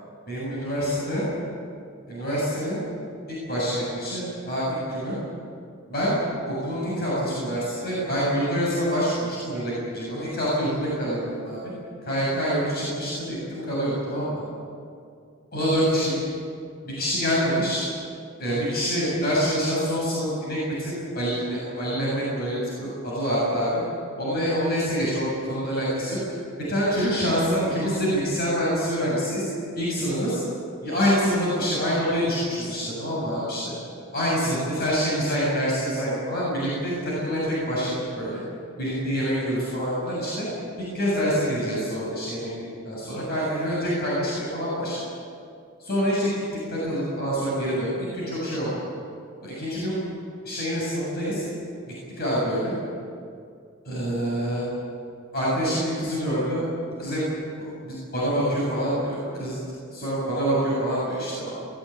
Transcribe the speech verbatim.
Benim üniversitede, üniversitenin ilk başlangıcı, daha ilk günü. Ben okulun ilk haftası üniversitede, ben yurda yazıma başvurmuştum yurda gitmek için. O ilk hafta yurda kalıyordum abi. K Y K yurdu çıkmıştı, gittim kalıyordum, tamam mı? O da dört kişi. Bir kişi gelmemiş. Ee, bir kişi ders çalışan son sınıf yine gitmesin. Valilerine böyle adı vardı abi. Onunla, o neyse geç, o konuyla alakası yok. Bir tane çocuk şansına, ikimiz de bilgisayar mühendisliği öğrencisiyiz. İlk sınıfız. Ya aynı sınıfta bir şey, aynı oraya düşmüşüz işte, tamam mı abi işte. Aynı sınıftayız, her şey güzel, dersimiz aynı falan. Birlikte takılmaya tek başladık böyle. Birlikte yemek yiyoruz falan filan işte. İlk kez derse gireceğiz orada şeyden sonra. Gayet önce kardeşlik falan başladı. Sonra işte gittik takıldık, daha sonra geri döndük. İlk gün çok şey oldu. İkinci gün işte yine sınıftayız. Gittik abi böyle. Ee, arkadaşım kızı gördü. Kız hep bana bakıyor falan diyor. Kız sonra bana bakıyor falan diyor işte.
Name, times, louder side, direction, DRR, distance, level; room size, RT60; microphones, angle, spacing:
voice 1, 0.3-1.2 2.1-2.9 3.3-5.1 5.9-6.2 6.5-11.6 12.0-14.4 15.5-16.2 16.8-17.9 18.4-23.8 24.2-26.2 26.7-29.5 29.7-30.4 30.8-33.7 34.1-38.4 38.8-40.5 40.9-42.5 42.8-45.0 45.8-46.3 46.7-48.8 49.4-50.0 50.4-51.5 51.9-52.7 53.8-54.6 55.3-56.6 57.0-57.2 57.6-59.6 59.9-61.5, equal, 50° left, -6 dB, 7.8 m, -26 dB
20.5 x 19.0 x 9.4 m, 2.4 s
head